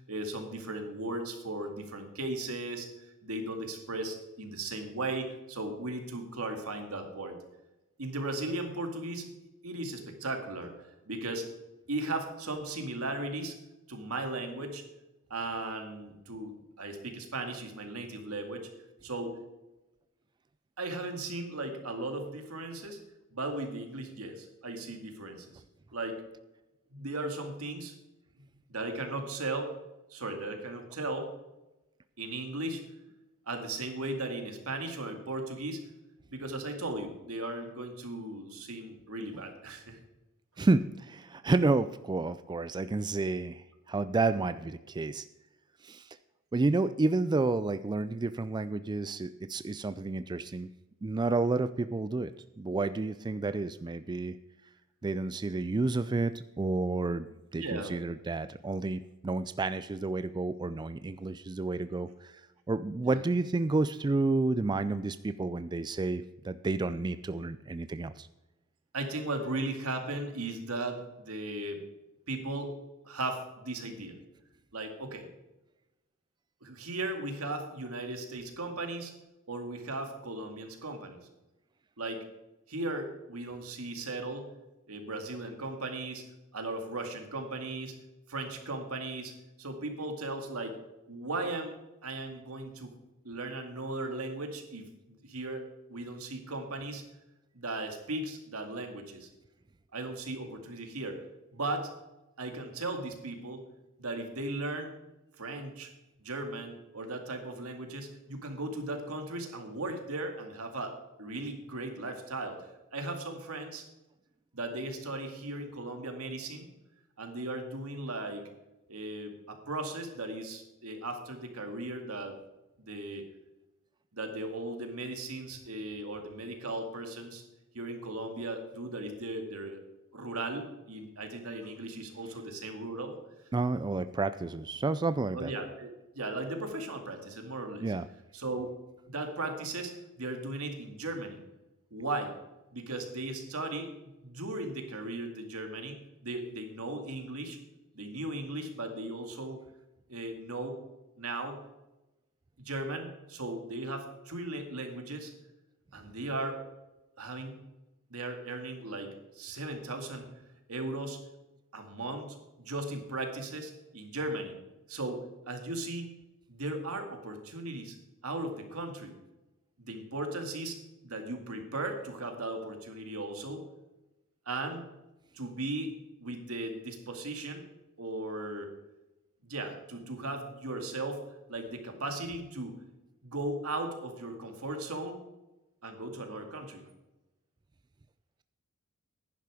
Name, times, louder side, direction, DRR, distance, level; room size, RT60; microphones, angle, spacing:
voice 1, 0.1-7.4 8.0-9.3 9.6-10.8 11.1-11.5 11.9-13.6 13.9-14.8 15.3-18.7 19.0-19.4 20.8-23.0 23.3-25.6 25.9-26.2 26.9-27.9 28.7-29.7 30.1-31.3 32.2-32.8 33.5-35.8 36.3-40.0 57.5-57.9 63.0-63.2 68.9-71.8 72.3-72.7 73.1-74.2 74.7-75.3 76.6-79.1 79.5-81.2 82.0-82.2 82.7-84.5 84.9-86.2 86.5-88.0 88.3-89.3 89.6-90.8 91.1-91.7 92.0-92.9 93.2-97.0 97.5-99.3 99.9-101.2 101.5-101.9 102.4-103.6 104.0-104.9 105.4-105.9 106.2-113.8 114.5-116.7 117.2-118.5 118.9-122.4 122.8-123.3 124.1-127.4 127.7-129.8 130.1-133.2 135.3-137.8 138.3-138.7 139.1-141.4 141.9-142.3 142.7-147.6 147.9-149.6 150.1-150.8 151.2-151.6 152.6-155.3 155.9-156.6 157.2-157.6 158.1-160.3 160.7-161.2 161.7-164.6 164.9-166.1 166.5-168.0 168.2-169.1 169.8-173.7 174.5-174.9 175.3-175.9 176.2-177.6 178.0-178.7 179.4-182.8 183.2-185.2 185.8-186.9, right 2 dB, 85° right, 5 dB, 2.2 m, -37 dB
voice 2, 40.6-45.3 45.8-46.2 46.5-50.7 51.0-52.3 52.6-54.4 55.0-57.3 57.5-62.4 62.7-68.3 133.5-135.5 137.8-138.1, right 3 dB, 20° right, 13 dB, 0.3 m, -30 dB
11.0 x 10.5 x 4.9 m, 0.99 s
head